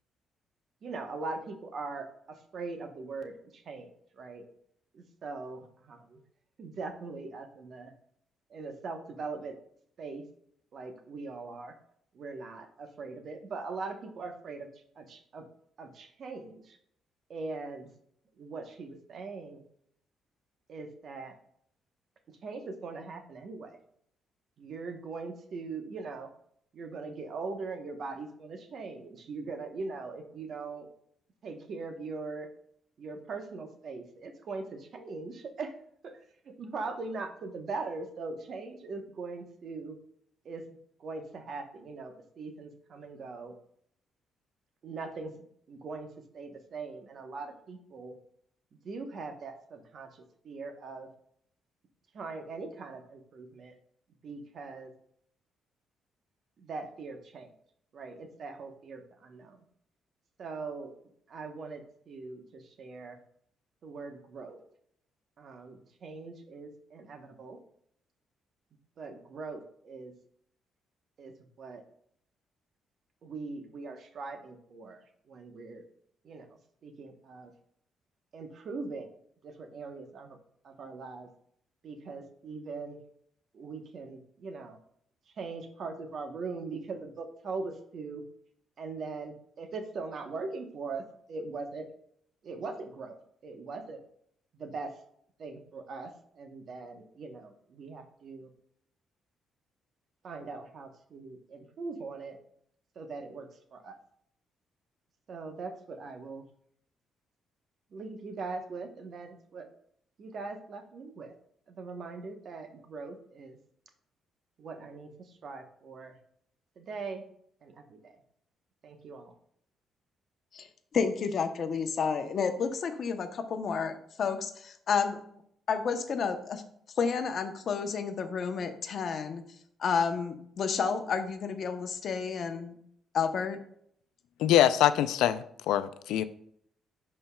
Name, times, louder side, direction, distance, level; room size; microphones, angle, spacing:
voice 1, 0.8-4.4 4.9-6.2 6.6-7.9 8.5-9.5 10.0-10.2 10.7-11.7 12.1-15.4 15.8-16.8 17.3-17.9 18.4-19.6 20.7-21.3 22.4-23.8 24.6-26.3 26.7-30.9 31.4-32.5 33.0-35.8 36.0-36.2 36.4-40.0 40.4-40.6 41.0-43.5 44.8-45.3 45.7-46.1 46.3-48.2 48.8-51.1 52.1-53.7 54.2-54.9 56.6-57.5 57.9-59.6 60.4-60.9 61.3-63.2 63.8-64.6 65.4-67.6 69.0-70.1 71.2-71.3 71.6-71.8 73.2-75.0 75.3-75.8 76.2-76.5 76.8-77.5 78.3-79.1 79.4-80.4 80.6-81.3 81.8-83.0 83.5-84.8 85.4-88.2 88.8-91.9 92.4-94.0 94.5-94.9 95.4-98.5 100.2-102.4 102.9-104.0 105.3-106.4 107.9-109.7 110.2-111.3 111.7-113.6 114.6-116.2 116.8-117.2 117.6-118.2 118.8-119.3, right 4 dB, 55° right, 1.0 m, -41 dB
voice 2, 120.9-125.2 125.7-126.6 127.0-129.4 129.8-132.8 133.1-133.6, left 6 dB, 60° left, 0.8 m, -30 dB
voice 3, 134.4-136.2, left 11 dB, 90° left, 0.3 m, -24 dB
11.0 x 4.3 x 2.3 m
cardioid pair, 90°, 0 cm